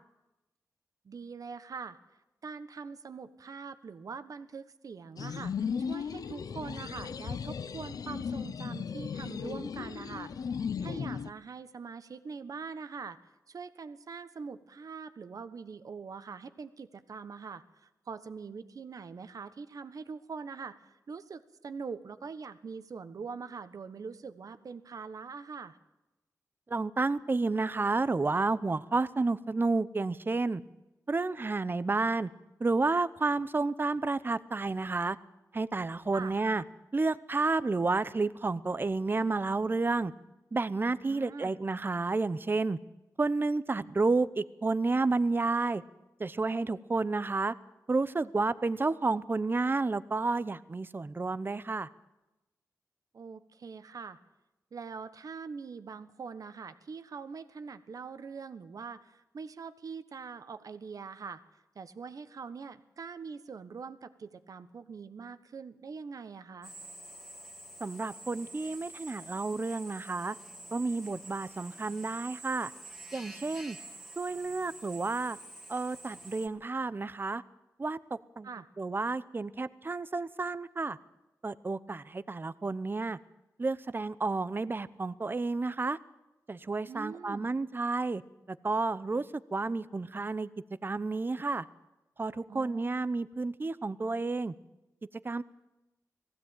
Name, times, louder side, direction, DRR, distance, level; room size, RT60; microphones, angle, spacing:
voice 1, 1.0-2.0 2.4-10.3 10.8-13.2 13.5-25.8 36.1-36.3 41.1-41.5 53.1-54.2 54.7-61.4 61.7-66.7 78.4-78.7 86.9-87.5 92.5-92.9, right 5 dB, 70° right, 11 dB, 1.3 m, -43 dB
sound 1, 5.2-11.3, left 6 dB, 80° left, 0.7 m, -36 dB
voice 2, 26.7-30.6 31.1-32.3 32.6-35.2 35.5-36.6 36.9-40.1 40.5-42.8 43.2-45.8 46.2-47.5 47.9-51.9 67.8-70.3 70.7-72.7 73.1-73.8 74.2-75.4 75.7-77.4 77.8-78.5 78.8-81.0 81.4-83.2 83.6-86.0 86.5-88.2 88.5-90.5 90.8-91.7 92.2-94.5 95.2-95.4, right 3 dB, 35° right, 15 dB, 0.8 m, -31 dB
Drill, 66.6-76.5, right 2 dB, ahead, 3.0 m, -48 dB
19.0 x 15.5 x 9.0 m, 0.98 s
cardioid pair, 75°, 6 cm